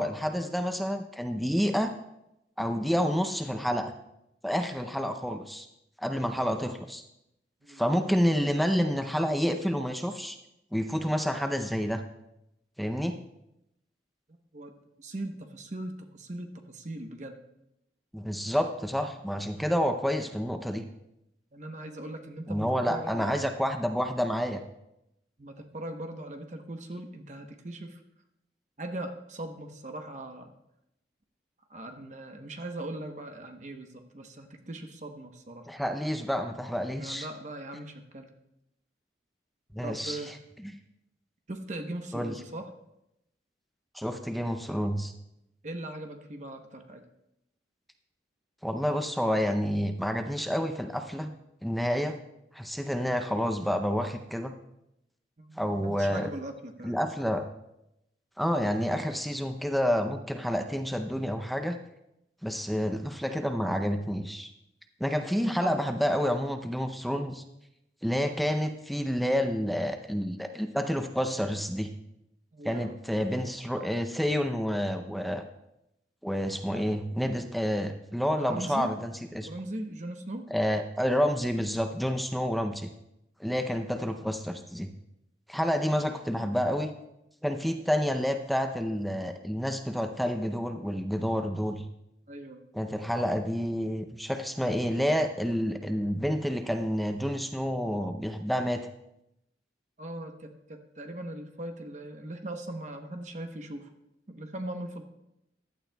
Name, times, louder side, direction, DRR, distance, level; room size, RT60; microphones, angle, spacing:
voice 1, 0.0-1.9 2.6-3.9 4.4-5.7 6.0-7.0 7.7-10.4 10.7-12.0 12.8-13.2 18.1-20.8 22.5-24.6 35.7-37.3 39.7-40.4 40.6-40.7 42.1-42.4 43.9-45.1 48.6-51.3 51.6-52.1 52.5-54.5 55.6-56.3 56.8-57.5 58.4-61.8 62.4-64.5 65.0-67.4 68.0-71.9 72.6-75.4 76.2-79.5 80.5-82.9 83.4-84.9 85.5-86.9 87.4-91.8 92.7-98.9, equal, ahead, 6 dB, 0.5 m, -29 dB
voice 2, 15.0-17.4 21.5-23.5 25.4-28.0 28.8-30.5 31.7-35.7 36.9-38.3 39.8-40.3 41.5-42.6 45.6-47.0 55.4-56.9 72.5-73.0 78.4-78.9 79.4-80.5 92.3-92.6 100.0-103.9 104.3-105.0, right 1 dB, 45° right, 5 dB, 0.9 m, -40 dB
15.5 x 11.5 x 2.3 m, 0.85 s
head